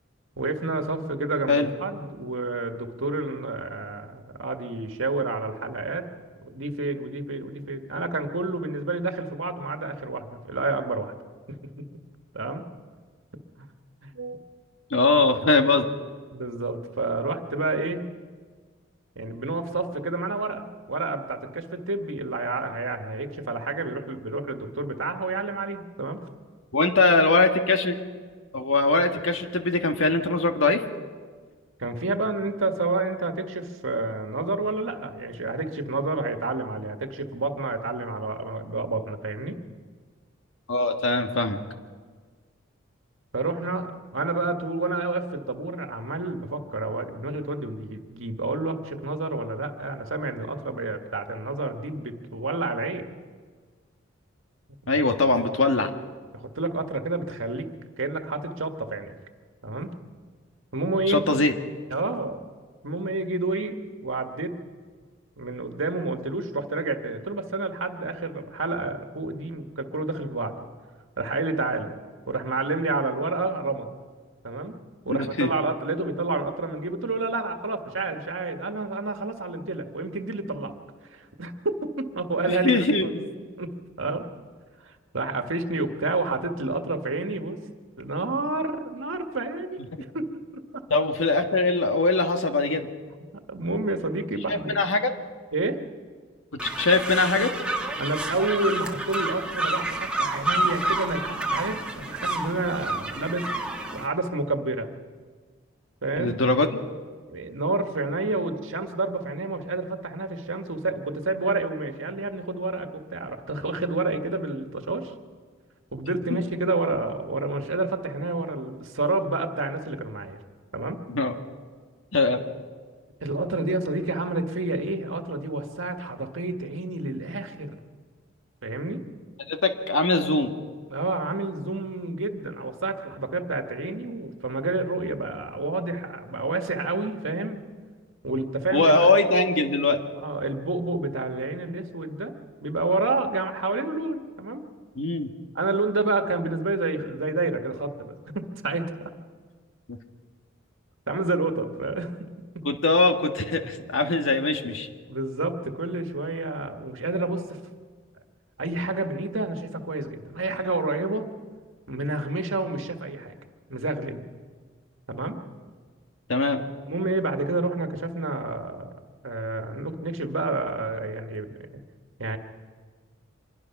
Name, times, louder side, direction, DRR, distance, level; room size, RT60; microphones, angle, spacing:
voice 1, 0.4-6.1 6.4-11.1 11.5-11.8 12.3-12.6 14.0-14.4 16.3-18.1 19.1-26.2 31.8-39.6 43.3-53.1 54.8-55.0 56.3-57.7 58.0-59.2 59.6-59.9 60.7-61.2 61.9-62.4 62.8-64.6 65.4-70.6 71.2-72.0 72.3-73.9 74.4-74.8 75.0-80.7 81.1-83.1 83.6-84.3 85.1-87.6 88.0-89.8 90.1-90.8 93.3-94.8 95.5-95.8 98.0-103.5 103.9-104.9 106.0-106.3 107.3-115.1 115.9-120.4 120.7-121.0 123.2-127.8 128.6-129.0 130.9-137.6 138.2-139.1 140.2-142.4 142.6-144.7 145.5-149.1 151.1-152.1 155.1-157.5 158.6-161.3 161.9-163.3 163.7-164.2 165.1-165.4 166.8-168.9 169.2-171.8 172.2-172.4, right 3 dB, 70° right, 5 dB, 1.7 m, -29 dB
voice 2, 14.9-15.9 26.7-28.0 28.5-30.8 40.7-41.6 54.9-55.9 61.1-61.5 75.1-75.5 82.5-83.1 90.9-92.9 94.5-95.1 96.6-97.5 106.2-106.7 116.3-116.4 121.1-121.3 122.1-122.4 129.5-130.5 138.7-140.0 145.0-145.3 149.9-150.0 152.6-154.9 166.3-166.6, left 3 dB, 75° left, 5 dB, 1.7 m, -22 dB
sound 1, 96.6-104.1, right 2 dB, 5° right, 1.7 m, -29 dB
26.0 x 21.5 x 6.0 m, 1.5 s
head